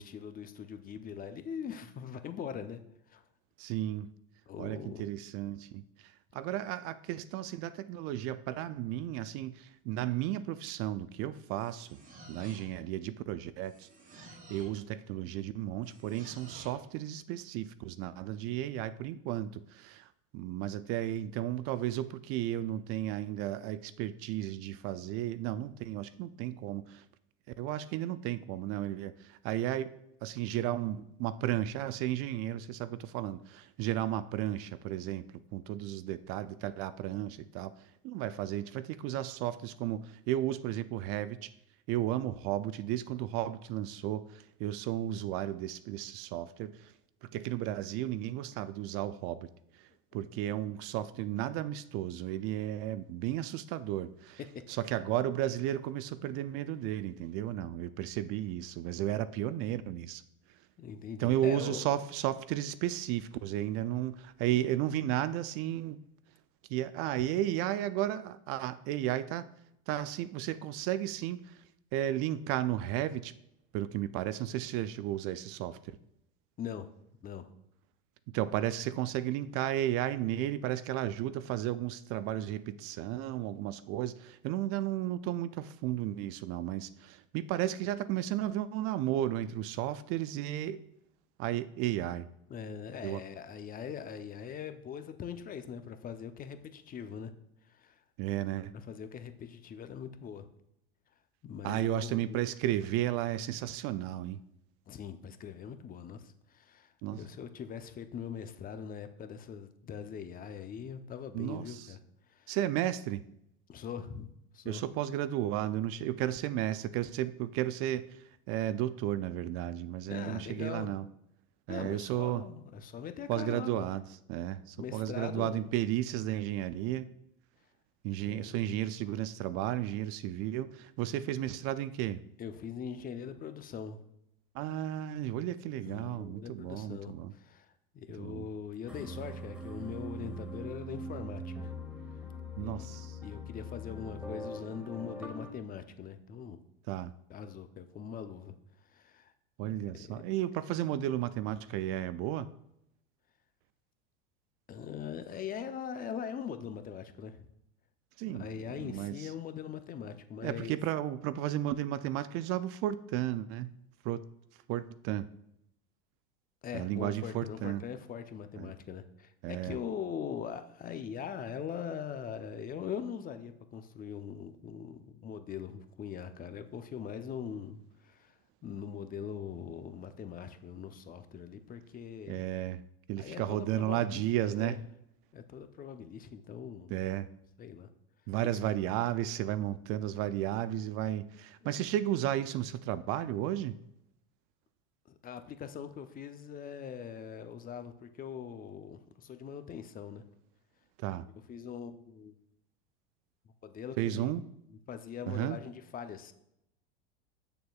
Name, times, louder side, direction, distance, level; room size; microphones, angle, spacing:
voice 1, 0.0-2.8 3.1-3.2 4.5-5.1 60.8-62.0 76.6-76.9 77.2-77.5 92.5-97.3 97.7-98.0 98.7-100.5 101.4-102.5 104.9-112.0 112.3-112.6 113.7-114.3 114.5-114.8 120.1-120.9 121.7-123.8 124.8-125.6 128.3-128.6 132.4-134.0 135.8-141.8 142.6-142.9 143.2-146.6 147.3-148.6 148.9-149.3 149.6-150.2 154.7-157.5 158.3-160.8 166.6-178.3 178.6-182.4 183.2-184.2 184.6-184.8 185.3-187.0 187.6-187.9 188.5-188.6 195.1-200.2 201.5-202.3 203.6-204.3 204.7-206.3, left 7 dB, 30° left, 0.6 m, -42 dB
voice 2, 3.6-4.1 4.6-12.0 12.3-27.0 27.6-29.9 30.2-35.2 35.5-41.5 41.9-46.9 47.2-49.5 49.7-54.4 54.7-60.2 61.2-66.0 66.7-69.5 69.9-71.6 71.9-73.3 73.7-76.0 78.3-90.8 91.4-92.3 93.0-93.2 98.2-98.7 101.6-104.4 107.0-107.2 111.3-111.9 112.5-113.2 114.7-118.2 118.5-121.1 121.7-122.4 123.3-127.1 128.0-132.2 134.5-137.3 138.2-138.5 142.6-143.2 146.9-147.1 149.6-152.5 158.2-158.5 158.8-159.3 160.4-163.7 164.0-164.2 164.7-165.3 166.7-167.8 168.6-168.7 169.4-169.8 182.3-182.8 183.1-184.8 186.9-187.3 188.3-193.8 201.0-201.2 204.0-204.4 205.3-205.6, right 13 dB, 50° right, 0.4 m, -34 dB
sound 1, 11.3-12.9 13.6-14.9 15.8-16.9, right 1 dB, 25° right, 1.4 m, -52 dB
sound 2, 138.8-145.5, equal, 5° right, 1.5 m, -42 dB
7.6 x 6.7 x 2.4 m
hypercardioid pair, 90°, 29 cm